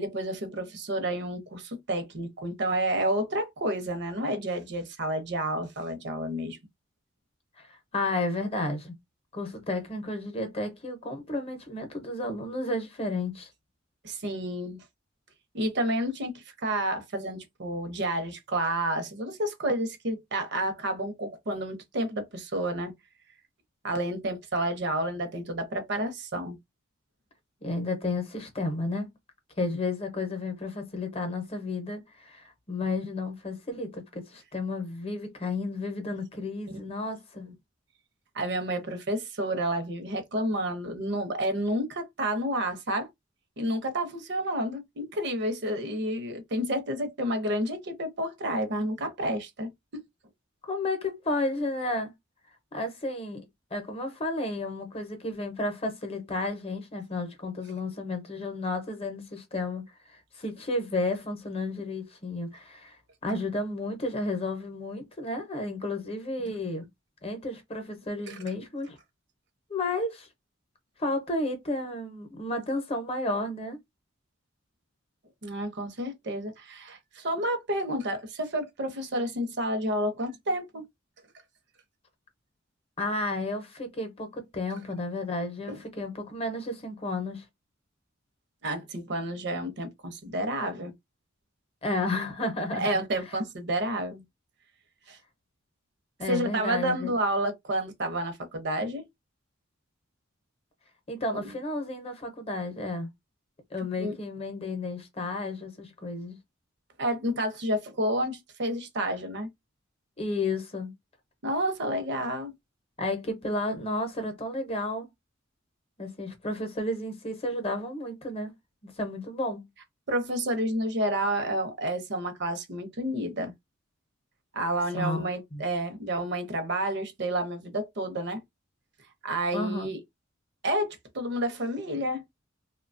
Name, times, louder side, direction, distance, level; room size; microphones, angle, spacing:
voice 1, 0.0-6.6 14.0-14.8 15.5-22.9 23.8-26.6 37.4-37.5 38.3-43.1 43.6-50.0 66.4-66.5 68.3-68.4 75.4-80.8 85.7-85.8 88.6-90.9 92.7-94.2 95.1-95.2 96.3-99.1 101.3-101.5 104.0-104.1 107.0-109.5 111.4-112.5 120.1-123.5 124.5-128.4 129.2-130.0 130.6-132.2, right 1 dB, 60° right, 0.7 m, -30 dB
voice 2, 7.6-9.0 9.3-13.5 27.6-29.1 29.6-37.5 50.6-52.1 52.7-53.4 53.7-59.8 60.1-66.9 67.2-69.0 69.7-70.3 71.0-73.8 83.0-87.4 91.8-93.0 96.2-97.1 101.1-103.1 103.7-106.4 110.2-110.9 113.0-115.1 116.0-118.5 118.8-119.6 124.9-125.6 129.5-129.9, left 2 dB, 30° left, 0.7 m, -32 dB
2.8 x 2.2 x 2.5 m
head